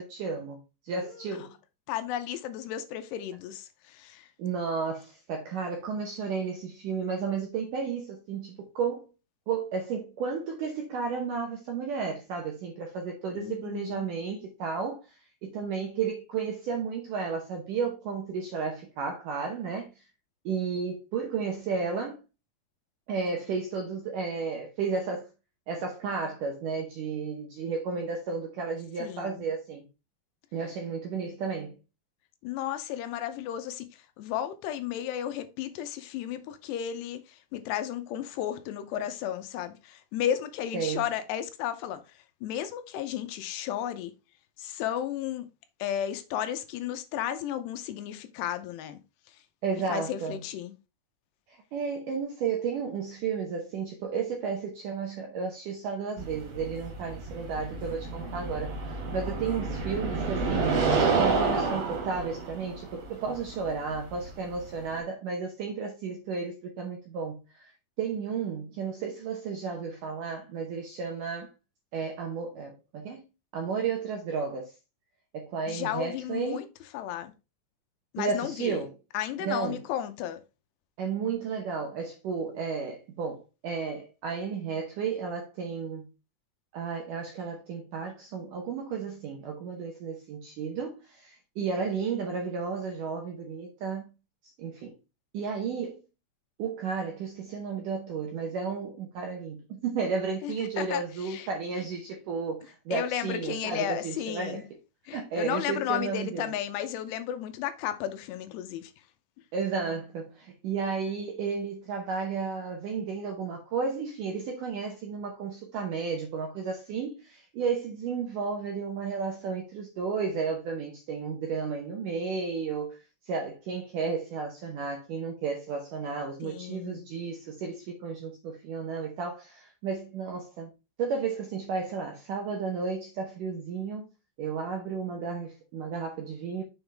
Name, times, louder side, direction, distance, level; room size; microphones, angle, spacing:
voice 1, 0.0-1.5 4.4-9.1 9.5-15.1 15.4-19.9 20.5-22.2 23.1-25.3 25.7-29.8 30.5-31.8 40.7-41.0 49.6-50.4 51.7-60.8 61.2-67.7 68.0-71.5 71.9-73.2 73.5-74.7 75.3-76.7 78.2-78.9 79.4-79.8 81.0-86.1 86.7-94.1 94.6-94.9 95.3-96.0 96.6-104.6 105.1-106.4 109.5-123.0 123.3-130.7 131.0-134.1 134.4-136.6, right 5 dB, 75° right, 1.9 m, -33 dB
voice 2, 1.9-4.3 13.3-14.1 29.0-29.5 32.4-44.1 44.6-45.5 45.8-49.0 49.9-50.7 75.7-76.7 76.9-77.3 78.1-78.8 79.1-80.4 100.4-101.5 101.8-101.9 102.9-104.6 105.1-108.9 126.4-127.0, left 10 dB, 80° left, 2.8 m, -34 dB
sound 1, 56.2-65.0, right 4 dB, 55° right, 4.0 m, -29 dB
7.1 x 5.5 x 3.4 m
omnidirectional pair, 5.0 m